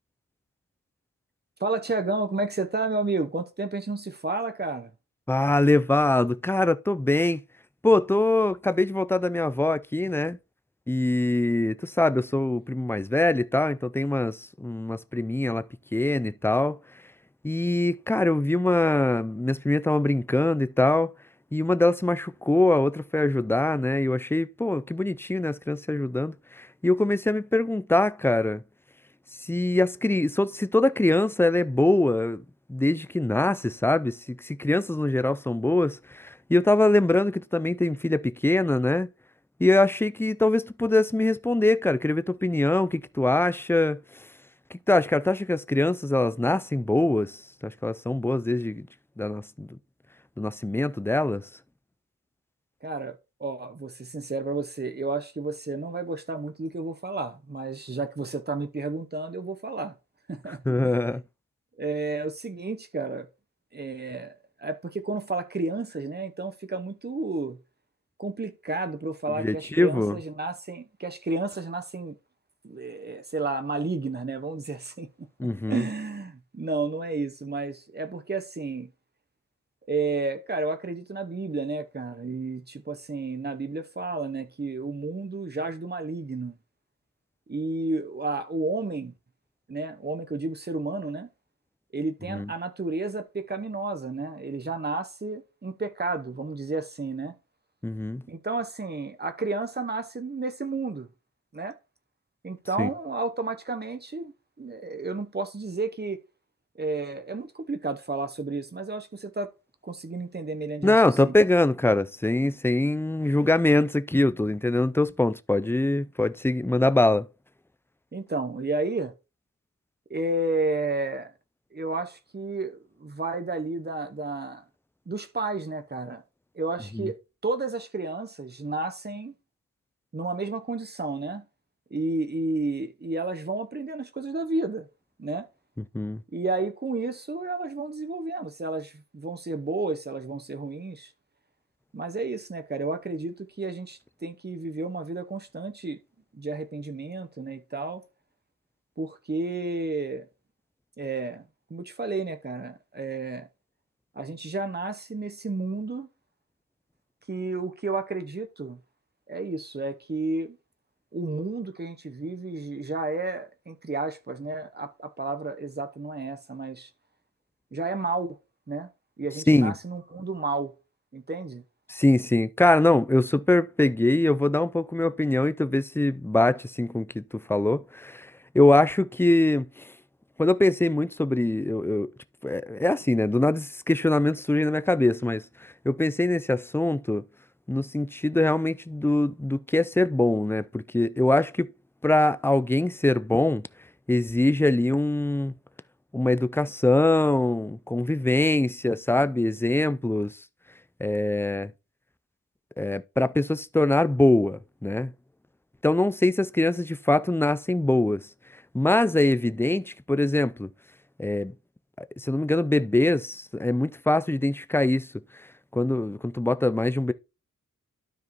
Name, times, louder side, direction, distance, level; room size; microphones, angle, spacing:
voice 1, 1.6-4.9 52.8-59.9 60.3-61.0 61.8-63.3 63.7-67.6 68.2-72.2 72.6-75.3 75.7-78.9 79.9-86.6 87.5-89.1 89.7-91.3 91.9-97.4 98.3-101.1 101.5-101.8 102.4-104.3 104.6-106.2 106.8-109.5 109.8-111.3 118.1-119.1 120.1-121.3 121.7-124.6 125.1-126.2 126.5-129.3 130.1-131.5 131.9-134.9 135.2-135.5 136.3-141.1 141.9-146.0 146.3-148.0 149.0-150.3 151.0-153.5 154.2-156.1 157.3-158.8 159.3-160.6 161.1-166.9 167.7-168.4 168.7-168.9 169.2-170.7 171.1-171.6, right 3 dB, 30° right, 0.7 m, -31 dB
voice 2, 5.3-7.4 7.8-10.4 10.9-15.7 15.9-16.8 17.4-21.1 21.5-28.6 29.4-32.4 32.7-39.1 39.6-44.0 44.7-48.9 49.2-49.8 50.4-51.5 60.7-61.2 69.4-70.2 75.4-75.8 92.3-92.5 97.8-98.2 102.8-102.9 110.8-117.3 127.0-127.1 135.9-136.2 169.5-169.7 171.9-179.9 180.4-182.1 182.4-187.2 187.7-191.7 192.0-193.7 194.1-195.5 196.1-200.4 201.0-201.7 202.8-205.1 205.8-208.3 208.7-210.7 211.2-211.5 212.0-215.5 215.7-217.1, left 2 dB, 5° left, 0.4 m, -23 dB
12.5 x 4.8 x 3.0 m
wide cardioid pair, 75°, 33 cm